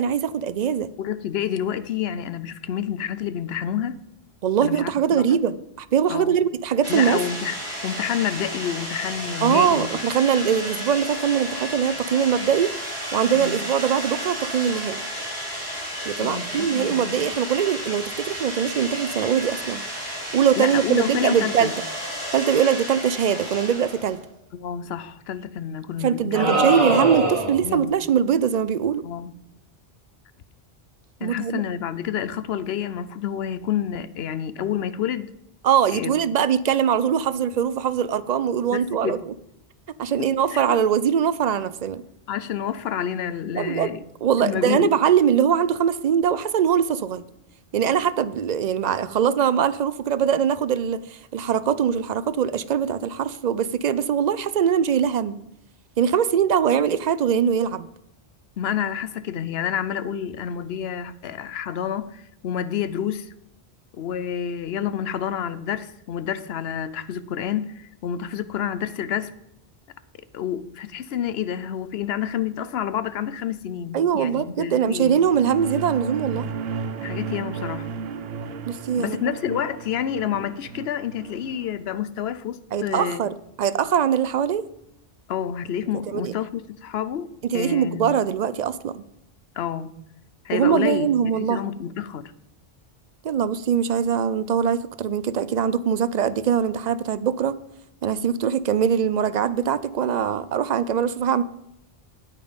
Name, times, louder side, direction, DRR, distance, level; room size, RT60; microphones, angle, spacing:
voice 1, 0.0-0.9 4.4-7.2 9.4-12.7 13.1-15.0 16.1-19.8 20.3-21.7 22.3-24.2 26.0-29.0 31.2-31.6 35.6-39.2 40.0-42.0 43.5-47.2 47.7-55.4 56.0-57.9 73.9-76.5 78.7-79.2 82.7-83.3 83.6-84.6 86.1-86.3 87.5-89.0 90.5-91.7 93.2-97.6 98.0-101.4, right 8 dB, 55° right, 15 dB, 0.5 m, -22 dB
voice 2, 1.0-4.0 4.6-5.3 6.1-6.4 6.9-7.6 7.8-9.9 13.3-13.6 16.2-17.2 20.6-21.7 24.5-26.7 27.6-27.9 29.0-29.3 31.2-35.3 35.9-36.1 38.7-39.2 40.2-40.8 42.3-44.0 44.4-44.9 58.6-63.3 63.9-69.3 70.3-75.2 77.0-77.9 79.0-83.2 85.3-88.1 89.6-89.9 90.4-92.3, left 9 dB, 80° left, 15 dB, 0.9 m, -29 dB
sound 1, 6.8-24.3, equal, 15° right, 4.9 m, -32 dB
sound 2, 26.3-27.7, right 2 dB, 30° right, 1.3 m, -22 dB
sound 3, 75.1-81.7, right 5 dB, 75° right, 0.9 m, -34 dB
9.1 x 9.1 x 5.1 m, 0.80 s
omnidirectional pair, 1.0 m